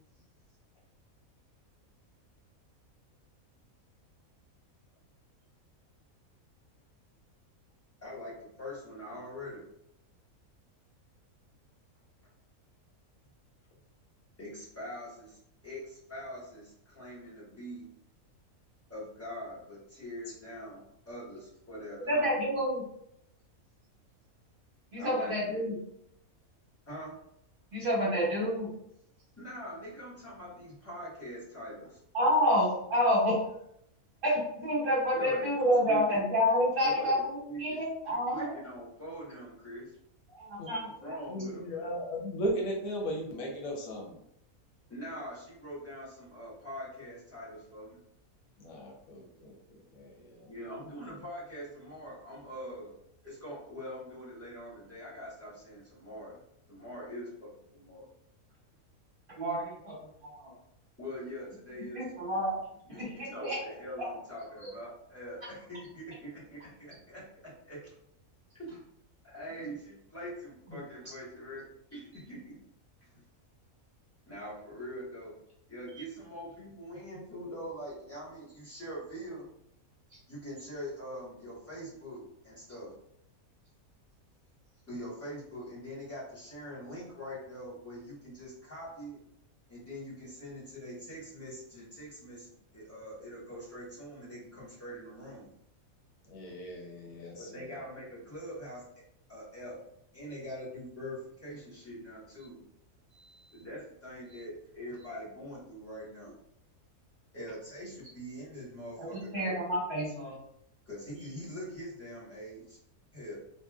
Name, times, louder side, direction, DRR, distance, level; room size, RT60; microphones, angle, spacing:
voice 1, 8.0-9.6 14.4-17.9 18.9-22.3 25.0-25.6 26.9-27.1 29.4-32.0 35.1-35.6 35.8-36.2 36.8-37.8 38.1-39.9 40.8-41.9 44.9-48.0 50.5-53.0 53.2-56.4 56.7-58.1 61.0-62.4 62.9-67.8 68.5-68.8 69.2-72.6 74.3-75.3 75.7-79.5 80.3-82.9 84.9-89.2 89.7-95.5 97.4-98.8 99.3-99.8 100.1-102.6 103.5-106.3 107.3-109.6 110.9-112.8 113.1-113.4, equal, 10° left, -9 dB, 1.0 m, -43 dB
voice 2, 22.1-22.8 24.9-25.8 27.7-28.7 32.1-33.3 34.2-37.2 37.6-38.4 40.3-41.1 59.4-60.5 61.9-62.5 62.9-63.5 64.0-64.1 64.6-64.7 103.1-103.4 109.0-110.4, equal, 45° right, -6 dB, 0.9 m, -29 dB
voice 3, 41.3-44.2 48.6-50.5 69.6-69.7 70.7-70.8 96.3-97.8, equal, 75° left, -1 dB, 1.1 m, -37 dB
3.0 x 2.4 x 2.3 m, 0.76 s
omnidirectional pair, 1.5 m